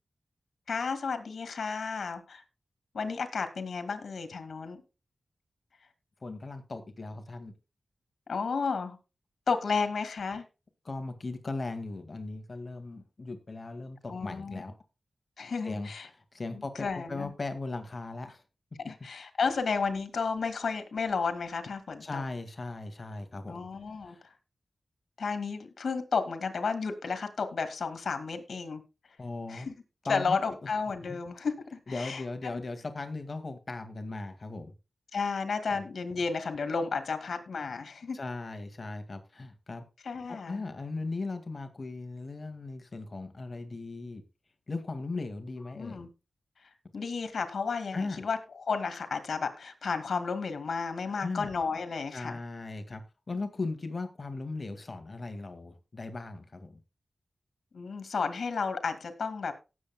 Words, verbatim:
ค่ะ สวัสดีค่ะ วันนี้อากาศเป็นยังไงบ้างเอ่ยทางนู้น? ฝนกำลังตกอีกแล้วครับท่าน อ๋อ ตกแรงไหมคะ? ก็เมื่อกี้ก็แรงอยู่ ตอนนี้ก็เริ่มหยุดไปแล้ว เริ่มตอ๋อ กใหม่อีกแล้ว เสียง เสียงป๊อแะ ๆ ๆ ๆ บนหลังคาแล้ว เออ แสดงวันนี้ก็ไม่ค่อย ไม่ร้อนไหมคะ ถ้าฝนใชต่ ก? ๆ ใช่ครับผอ๋อ ม ทางนี้เพิ่งตกเหมือนกัน แต่ว่าหยุดไปแล้วค่ะ ตกแบบ สองสาม เม็ดเอง อ๋อ ตแตอ่นทร้อี่ นอบอ้าวเหมือนเดิม เดี๋ยว เดี๋ยว เดใชี่ยว เดี๋่ ยวสักพักหนึ่งก็คงตามกันมาครับผม ใช่ น่าจะอืม เย็น ๆ น่ะค่ะ เดี๋ยวลมอาจจะพัดมา ใช่ ใช่ครับ ครับ ค่เพราะ อา ะ อัน วันนี้เราจะมาคุยเรื่องในส่วนของอะไรดี เรื่องความล้มเหลวดีไหมเอ่ย? อืม ดีค่ะ เพราะว่ายังอไงคิดา ว่าทุกคนน่ะค่ะ อาจจะแบบผ่านความล้มเหลวมา ไม่มอา ากก็น้อย อะไรใช่ค่ะ ครับ แล้ว แล้วคุณคิดว่าความล้มเหลวสอนอะไรเราได้บ้างครับผม? อืม สอนให้เราอาจจะต้องแบบ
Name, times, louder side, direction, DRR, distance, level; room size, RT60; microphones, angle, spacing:
voice 1, 0.7-2.4 2.9-4.8 8.3-9.0 9.5-10.5 14.1-14.6 15.4-16.1 16.5-17.3 18.9-22.2 23.5-24.2 25.2-28.8 29.5-29.7 30.1-32.6 35.1-38.2 40.0-40.7 45.7-46.1 46.9-52.4 57.7-59.5, left 5 dB, 75° left, 10 dB, 2.2 m, -32 dB
voice 2, 6.2-7.5 10.8-14.7 15.6-18.4 22.0-23.7 24.1-24.2 29.2-29.7 30.1-30.4 31.9-34.7 35.7-35.8 38.1-39.8 40.3-44.2 44.7-46.0 47.9-48.2 51.0-51.5 52.1-53.0 53.3-56.8, left 3 dB, 45° left, 8 dB, 2.0 m, -38 dB
18.0 x 7.7 x 2.2 m, 0.29 s
wide cardioid pair, 80°, 0 cm